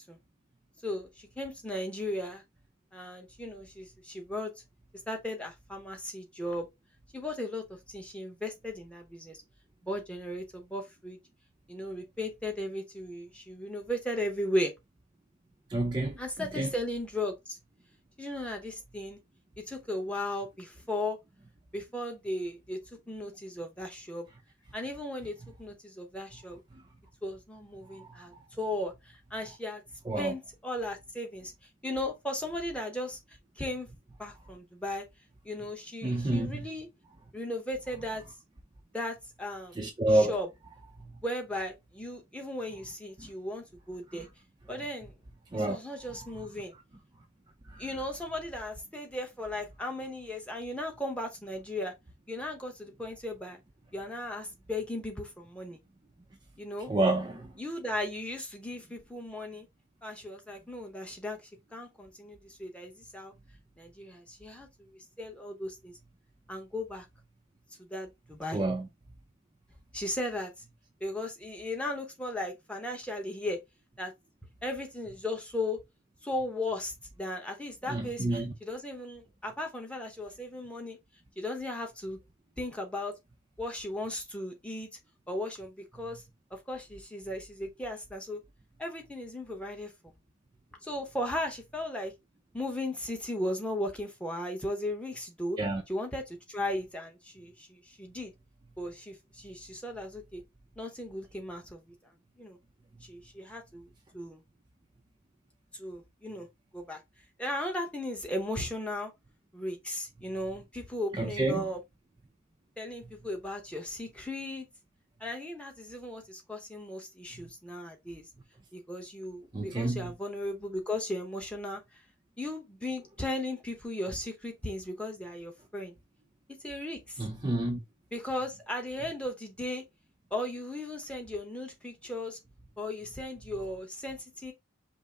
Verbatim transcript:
too. So she came to Nigeria, and you know she's she brought she started a pharmacy job. She bought a lot of things. She invested in that business, bought generator, bought fridge, you know, repainted everything. Re- She renovated everywhere Okay. and started Okay. selling drugs. Did you know that this thing, it took a while before before they they took notice of that shop. And even when they took notice of that shop, it was not moving at all. And she had Wow. spent all her savings. You know, for somebody that just came back from Dubai, you know, she she Mm-hmm. really renovated that that The um shop. shop, whereby you, even when you see it, you want to go there. But then it was Wow. not just moving. You know, somebody that has stayed there for like how many years, and you now come back to Nigeria, you now got to the point whereby you are now ask, begging people for money. You know, Wow. you that you used to give people money, and she was like, no, that she don't, she can't continue this way. That is this how Nigeria is. She had to resell all those things and go back to that Dubai. Wow. She said that because it, it now looks more like financially here, that everything is just so so worst than at least that place. Mm-hmm. She doesn't even, apart from the fact that she was saving money, she doesn't have to think about what she wants to eat or what she want, because of course she, she's a she's a care assistant, so everything is being provided for. So for her, she felt like moving city was not working for her. It was a risk though. Yeah. She wanted to try it, and she she she did. But she she she saw that okay, nothing good came out of it, and you know, she she had to to to you know go back. Then another thing is emotional risks. You know, people opening Okay. up, telling people about your secrets. And I think that is even what is causing most issues nowadays, because you Okay. because you are vulnerable, because you're emotional, you be telling people your secret things because they are your friend. It's a risk, Mm-hmm. because at the end of the day, or you even send your nude pictures, or you send your sensitive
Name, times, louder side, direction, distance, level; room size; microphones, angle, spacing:
voice 1, 0.8-2.4 2.9-4.5 5.1-6.7 7.1-9.4 9.8-11.2 11.7-14.7 16.2-17.6 18.2-19.2 19.6-21.2 21.7-22.8 23.1-24.3 24.7-26.6 27.2-29.8 30.2-31.5 31.8-33.2 33.6-33.9 34.2-35.0 35.4-36.9 37.3-38.2 38.9-39.8 40.1-40.5 41.2-44.3 44.7-45.1 45.5-46.7 47.8-51.9 52.3-53.6 53.9-55.8 56.6-56.9 57.6-59.7 60.0-63.3 63.8-64.7 65.2-66.0 66.5-67.1 67.8-68.6 69.9-70.6 71.0-73.6 74.0-74.1 74.6-75.8 76.2-81.0 81.4-82.2 82.6-83.1 83.6-84.9 85.3-86.2 86.5-88.4 88.8-89.9 90.8-92.1 92.5-95.6 95.9-98.3 98.8-100.4 100.8-101.9 102.4-102.6 103.0-104.4 105.7-106.5 106.7-107.0 107.4-109.1 109.5-111.8 112.8-114.7 115.2-118.3 118.7-122.0 122.4-125.9 126.5-127.3 128.1-129.8 130.3-132.4 132.8-134.5, left 1 dB, 5° left, 0.8 m, -36 dB
voice 2, 15.7-16.7 26.7-26.8 28.0-28.4 30.1-30.3 36.0-36.6 39.8-40.3 41.0-41.2 43.2-43.3 45.5-45.8 47.7-47.8 56.9-57.5 68.5-68.9 77.9-78.5 95.6-95.8 111.1-111.7 117.3-117.5 119.5-120.1 127.2-127.8, right 2 dB, 20° right, 0.4 m, -29 dB
5.4 x 2.0 x 3.7 m
head